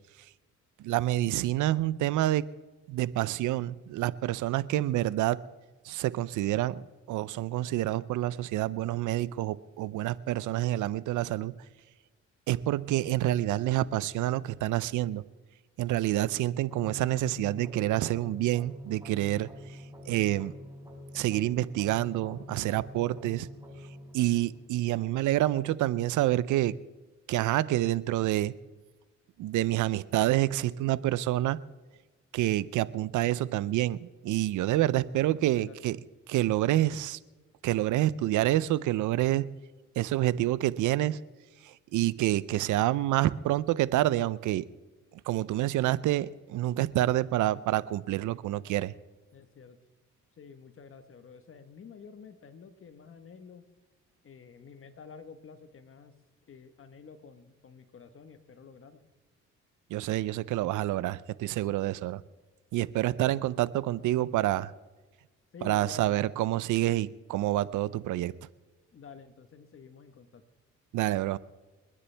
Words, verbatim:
La medicina es un tema de, de pasión. Las personas que en verdad se consideran o son considerados por la sociedad buenos médicos o, o buenas personas en el ámbito de la salud, es porque en realidad les apasiona lo que están haciendo. En realidad sienten como esa necesidad de querer hacer un bien, de querer eh, seguir investigando, hacer aportes. Y, y a mí me alegra mucho también saber que, que, ajá, que dentro de, de mis amistades existe una persona que, que apunta a eso también. Y yo de verdad espero que, que, que logres, que logres estudiar eso, que logres ese objetivo que tienes y que, que sea más pronto que tarde, aunque como tú mencionaste, nunca es tarde para, para cumplir lo que uno quiere. Es cierto. Sí, muchas gracias, bro. Esa es mi mayor meta, es lo que más anhelo, eh, mi meta a largo plazo que más eh, anhelo con, con mi corazón y espero lograrlo. Yo sé, yo sé que lo vas a lograr, estoy seguro de eso, bro. Y espero estar en contacto contigo para, sí, para saber cómo sigues y cómo va todo tu proyecto. Dale, entonces seguimos en contacto. Dale, bro.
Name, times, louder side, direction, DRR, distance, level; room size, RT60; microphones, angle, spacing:
voice 1, 0.8-2.5 2.9-5.4 5.8-11.6 12.5-15.2 15.8-19.8 20.1-20.5 21.1-23.5 24.1-26.8 27.3-28.5 29.4-31.6 32.3-36.0 36.3-37.2 37.6-39.5 40.0-41.2 41.6-44.7 45.3-48.9 59.9-62.2 62.7-64.7 65.6-68.3 70.9-71.4, right 14 dB, 80° right, 19 dB, 0.6 m, -28 dB
sound 1, 16.7-25.7, left 1 dB, 15° right, 4.1 m, -46 dB
voice 2, 35.5-36.0 49.3-49.8 50.4-53.6 54.2-56.1 56.5-59.0 63.2-63.4 65.5-66.3 68.9-70.4, left 5 dB, 45° left, 9 dB, 1.3 m, -50 dB
28.5 x 9.9 x 3.4 m, 1.2 s
cardioid pair, 90°, 30 cm